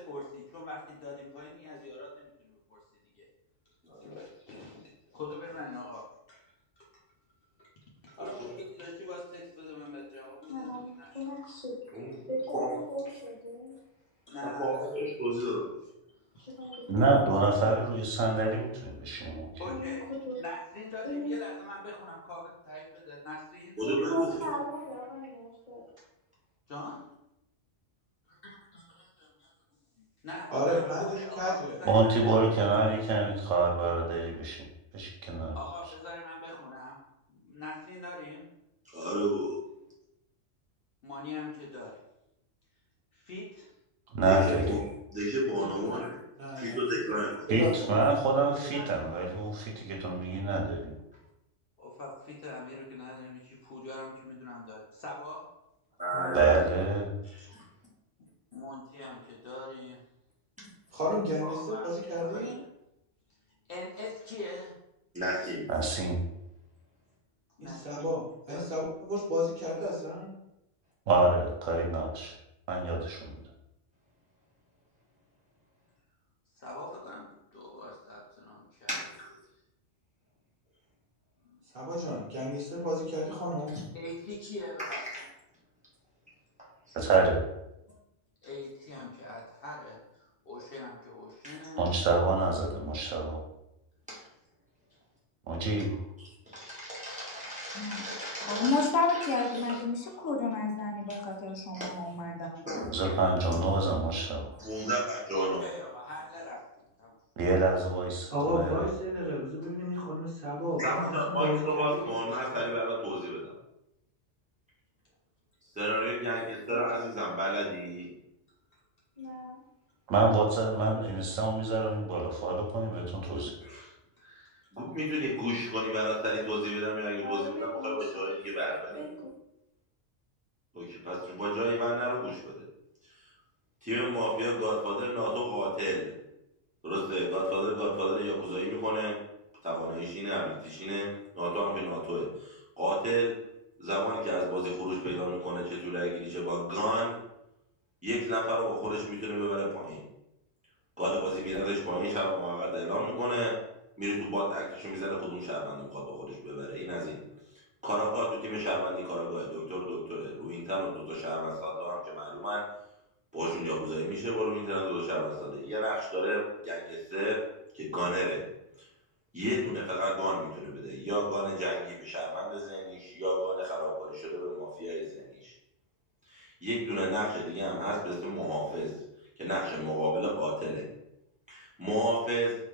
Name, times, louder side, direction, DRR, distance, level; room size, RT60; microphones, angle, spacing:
voice 1, 0.0-2.8 3.1-3.3 3.9-6.9 7.6-7.7 8.0-11.2 14.3-14.9 16.4-16.7 19.6-23.8 26.7-27.1 28.4-28.6 29.2-29.5 30.0-33.1 35.5-37.0 37.3-38.5 41.0-42.0 43.1-43.7 48.7-48.9 51.8-55.5 57.2-57.6 58.2-60.0 61.4-62.6 63.7-64.8 67.6-68.1 68.5-68.7 76.5-79.0 81.4-81.6 83.9-85.0 87.9-88.0 88.4-91.9 95.9-96.0 100.0-100.2 104.5-105.0 105.3-107.2 123.1-123.2 124.6-124.7, left 2 dB, 55° left, -3 dB, 0.7 m, -43 dB
voice 2, 10.5-11.7 12.3-13.8 16.3-17.3 17.6-18.0 19.7-20.0 20.2-20.4 21.0-21.3 23.8-25.8 116.7-116.8 119.2-119.6 127.2-128.2 128.9-129.3, equal, 35° left, -5 dB, 1.0 m, -38 dB
voice 3, 14.4-15.7 23.8-24.5 38.9-39.6 44.2-44.8 45.1-46.2 46.6-47.8 56.0-56.6 57.5-57.6 65.1-65.7 78.9-79.1 85.1-85.2 91.4-91.5 94.1-94.2 96.5-98.8 99.1-99.3 99.5-99.8 101.7-102.0 102.6-103.1 104.6-105.6 110.8-113.5 115.7-118.1 123.6-123.9 124.2-124.4 124.7-129.0 130.7-132.6 133.8-136.1 136.8-139.2 139.6-141.1 141.3-143.3 143.8-147.2 148.0-150.0 151.0-153.5 154.0-157.2 157.8-162.6 163.3-167.4 167.7-168.4 169.3-175.5 176.3-178.9 179.4-180.8 181.5-182.5, equal, 5° right, -8 dB, 1.0 m, -32 dB
voice 4, 16.9-19.5 31.8-34.6 34.9-35.6 44.1-44.8 47.5-51.0 56.3-57.1 65.7-66.2 71.1-72.4 72.7-73.3 86.9-87.4 91.8-93.4 95.5-95.9 102.9-104.5 107.4-108.9 120.1-123.5, right 3 dB, 80° right, 1 dB, 1.1 m, -27 dB
voice 5, 30.5-31.8 45.7-45.8 46.4-46.8 47.5-47.9 48.3-48.8 56.1-56.4 60.9-62.6 67.6-70.3 81.7-83.8 108.3-112.0 120.2-120.3 120.9-121.0, left 1 dB, 45° right, -4 dB, 1.1 m, -33 dB
voice 6, 98.5-102.8, left 3 dB, 80° left, 1 dB, 1.0 m, -31 dB
3.3 x 2.6 x 3.1 m, 0.85 s
omnidirectional pair, 1.3 m